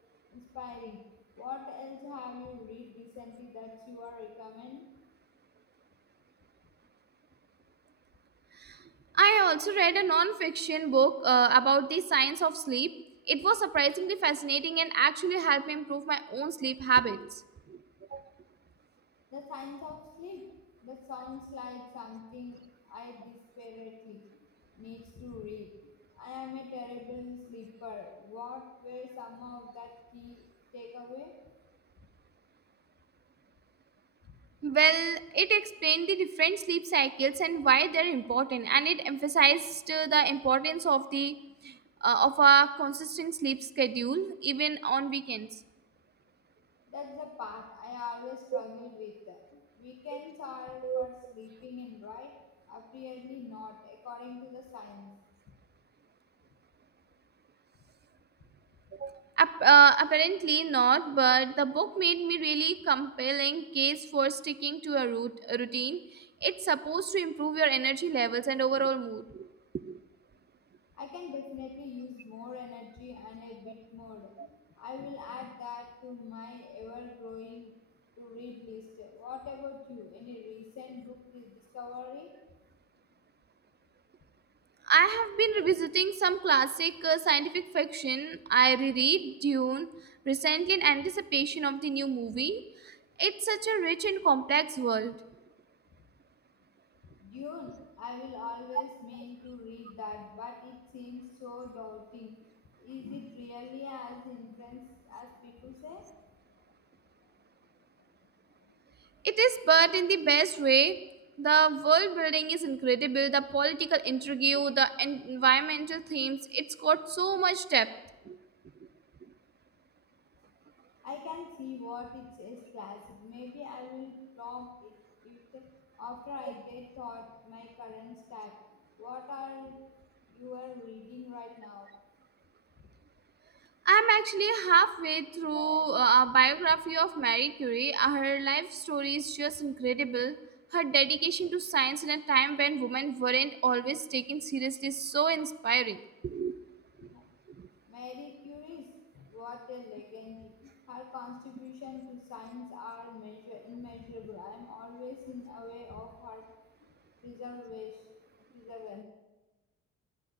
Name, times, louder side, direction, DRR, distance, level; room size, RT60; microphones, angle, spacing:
voice 1, 0.3-1.0 1.4-4.8 19.3-20.4 20.8-22.6 22.9-24.2 24.8-25.7 26.2-30.4 30.7-31.3 46.9-49.4 49.8-52.3 52.7-55.1 71.0-74.5 74.8-77.7 78.2-82.3 97.2-102.3 102.8-106.1 121.0-124.9 125.2-125.6 126.0-128.5 129.0-129.7 130.4-131.9 147.1-147.2 147.9-148.9 149.2-156.4 157.2-158.0 158.5-159.0, left 5 dB, 65° left, 3 dB, 1.8 m, -43 dB
voice 2, 9.2-12.9 13.3-17.3 17.7-17.8 18.1-18.2 34.6-41.4 41.6-41.7 42.0-45.5 48.5-48.6 50.8-51.1 58.9-59.1 59.4-66.0 66.4-69.5 69.9-70.0 74.4-74.5 84.9-89.9 90.3-92.6 92.9-93.0 93.2-95.1 109.2-111.0 111.4-117.9 118.3-118.4 133.9-140.4 140.7-146.0 146.2-146.5, right 7 dB, 35° right, 16 dB, 0.7 m, -26 dB
23.5 x 9.4 x 6.6 m, 1.1 s
cardioid pair, 90°, 30 cm